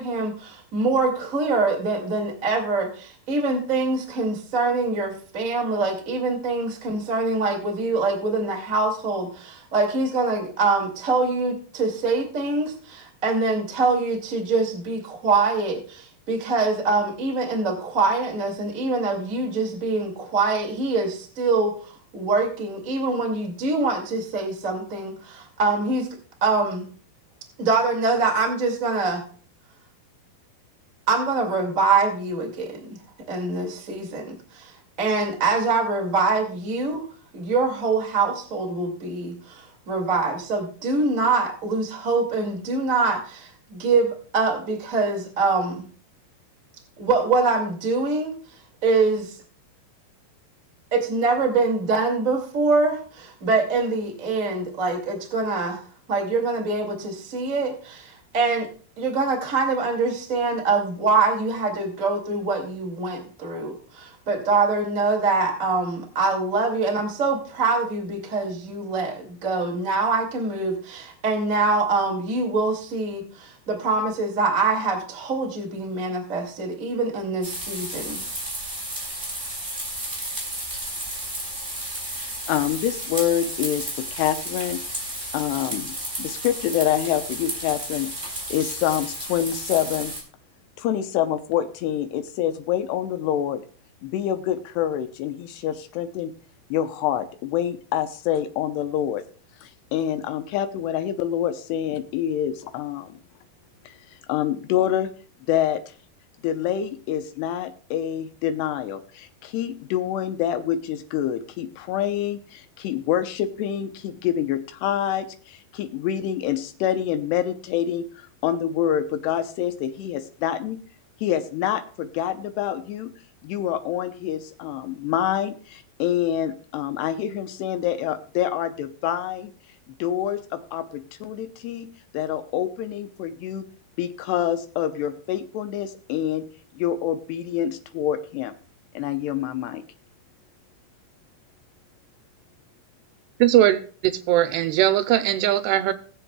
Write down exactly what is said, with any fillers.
him more clear than, than ever. Even things concerning your family, like even things concerning like with you, like within the household, like he's gonna um, tell you to say things and then tell you to just be quiet. Because um, even in the quietness and even of you just being quiet, he is still working. Even when you do want to say something, um, he's, um, daughter, know that I'm just gonna, I'm gonna revive you again in this season. And as I revive you, your whole household will be revived. So do not lose hope and do not give up, because um, What, what I'm doing is, it's never been done before, but in the end, like, it's gonna, like, you're gonna be able to see it, and you're gonna kind of understand of why you had to go through what you went through. But daughter, know that um, I love you, and I'm so proud of you because you let go. Now I can move, and now um, you will see the promises that I have told you be manifested even in this season. Um, this word is for Catherine. Um, the scripture that I have for you, Catherine, is Psalms twenty-seven, twenty-seven, fourteen. It says, wait on the Lord, be of good courage, and he shall strengthen your heart. Wait, I say, on the Lord. And um, Catherine, what I hear the Lord saying is, um, Um, daughter, that delay is not a denial. Keep doing that which is good. Keep praying, keep worshiping, keep giving your tithes, keep reading and studying and meditating on the word. For God says that he has not, he has not forgotten about you. You are on his um, mind. And um, I hear him saying that uh, there are divine doors of opportunity that are opening for you because of your faithfulness and your obedience toward him. And I yield my mic. This word is for Angelica. Angelica, I heard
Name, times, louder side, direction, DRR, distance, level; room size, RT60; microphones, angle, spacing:
voice 1, 0.0-21.7 22.1-26.1 26.4-26.8 27.6-29.2 31.1-33.0 33.3-34.7 35.0-37.0 37.3-45.8 47.0-48.3 48.8-49.3 50.9-55.8 56.1-58.7 59.0-78.2, right 3 dB, 30° right, 0 dB, 1.6 m, -24 dB
sound 1, 77.4-90.2, right 1 dB, 10° right, 3.7 m, -32 dB
voice 2, 82.2-84.8 85.3-88.1 88.5-90.1 90.8-93.6 94.0-96.3 96.7-99.2 99.6-103.2 103.9-104.0 104.3-105.1 105.5-105.8 106.4-120.8 121.2-123.1 123.4-129.5 130.0-131.9 132.1-133.6 134.0-136.4 136.8-138.5 138.9-139.8, left 10 dB, 80° left, 9 dB, 2.9 m, -26 dB
voice 3, 143.4-145.9, right 13 dB, 85° right, 10 dB, 2.8 m, -20 dB
21.0 x 7.6 x 2.3 m, 0.42 s
omnidirectional pair, 4.7 m